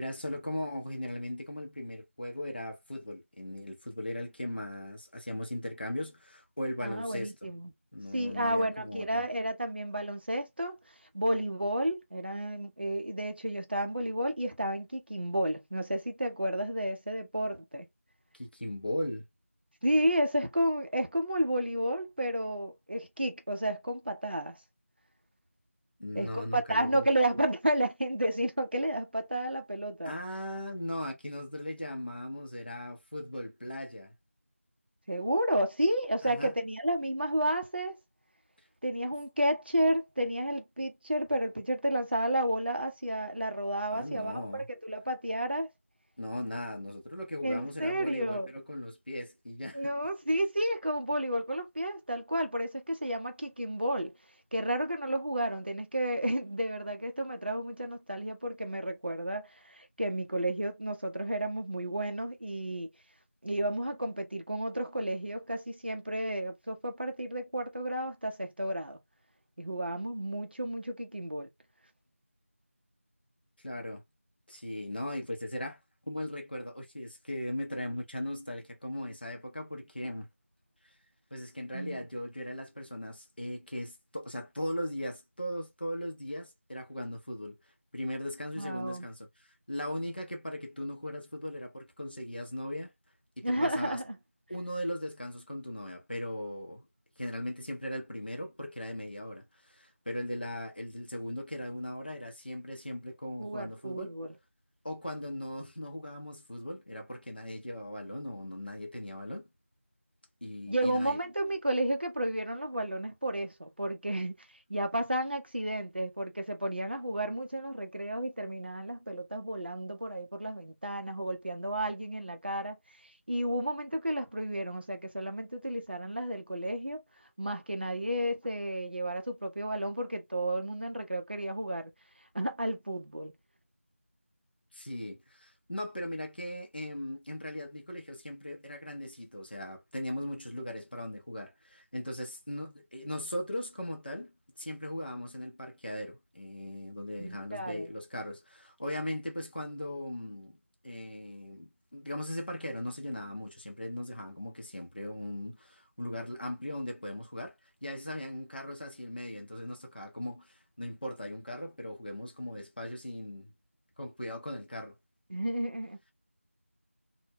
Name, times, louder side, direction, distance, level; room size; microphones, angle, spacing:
voice 1, 0.0-7.3 7.9-9.2 18.3-19.2 26.0-27.1 30.0-34.1 36.2-36.5 43.9-44.7 46.2-50.0 73.6-74.0 74.5-75.8 76.1-80.3 81.3-87.6 87.9-92.9 93.4-94.0 94.5-96.9 97.2-104.1 104.8-109.5 110.4-111.2 134.7-157.5 157.8-163.5 164.0-164.9, left 1 dB, 45° left, 0.6 m, -38 dB
voice 2, 6.8-7.7 8.1-10.8 11.1-17.9 19.8-24.6 26.1-30.1 35.1-38.0 38.8-45.7 47.4-48.5 49.7-54.1 54.5-62.9 63.4-69.0 69.6-71.5 81.7-82.0 88.6-89.1 93.4-94.2 103.4-104.3 110.7-114.4 114.7-122.8 123.3-127.0 127.4-131.9 132.3-133.3 147.2-147.9 165.3-166.1, right 1 dB, 45° right, 0.5 m, -32 dB
2.1 x 2.1 x 3.3 m
figure-of-eight pair, 180°, 8 cm